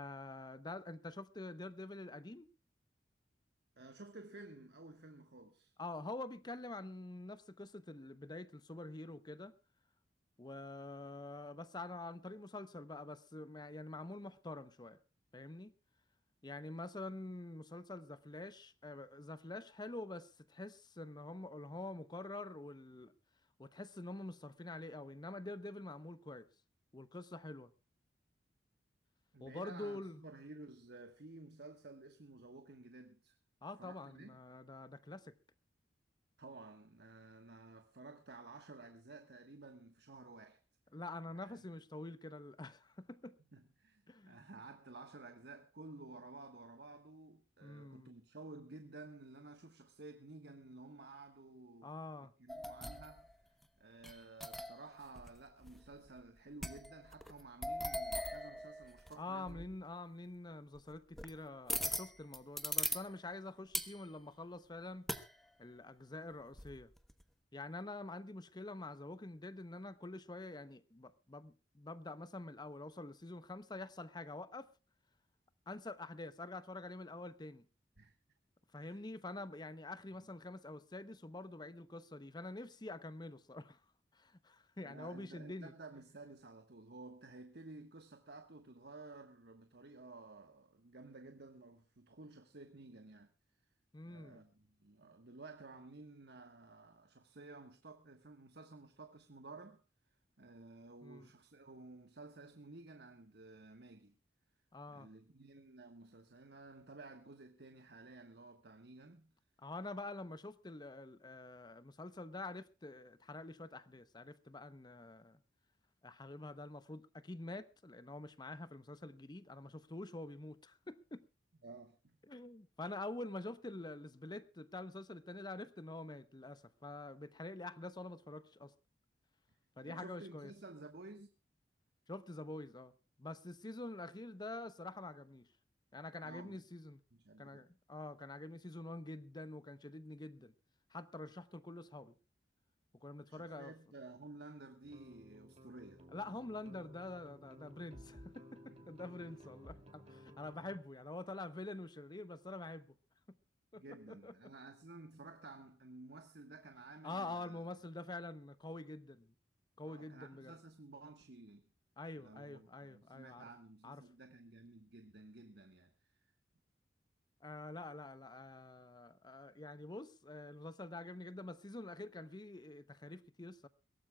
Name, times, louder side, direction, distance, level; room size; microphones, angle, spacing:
voice 1, 0.0-2.5 5.8-9.5 10.4-15.0 15.3-15.7 16.4-23.1 23.6-26.5 26.9-27.7 29.4-30.2 33.6-35.3 40.9-43.3 44.1-44.4 47.6-48.1 51.8-52.3 59.2-65.1 65.6-66.9 67.5-74.7 75.7-77.7 78.7-83.8 84.1-85.7 93.9-94.4 101.0-101.3 104.7-105.1 109.6-115.4 116.0-121.2 122.3-128.7 129.8-130.5 132.1-132.9 133.2-135.5 135.9-137.0 137.4-140.5 140.9-142.2 143.0-143.7 146.1-153.0 153.3-153.4 153.7-154.3 157.0-159.3 159.8-160.5 162.0-163.4 163.8-164.0 167.4-173.7, left 2 dB, 25° left, 0.8 m, -47 dB
voice 2, 3.8-5.7 29.3-33.4 33.8-34.4 36.4-40.6 41.3-41.6 43.5-51.9 52.2-53.4 53.8-59.6 78.0-78.1 78.7-79.0 80.1-80.3 84.8-93.3 94.0-99.8 100.4-104.1 104.9-109.3 121.6-122.2 129.8-131.3 136.2-136.6 137.1-137.7 143.3-146.0 148.7-148.9 153.7-157.6 159.8-161.6 162.2-166.1, right 3 dB, 65° right, 1.3 m, -54 dB
sound 1, 52.5-53.3 54.0-54.9 55.1-55.3 55.6-56.2 56.6-59.1 59.5-59.7 60.8-61.3 61.7-63.0 63.7-64.0 65.1-65.3 66.5-67.2, equal, ahead, 1.0 m, -40 dB
sound 2, 144.8-150.8, equal, 35° right, 2.7 m, -57 dB
22.5 x 17.5 x 2.3 m
head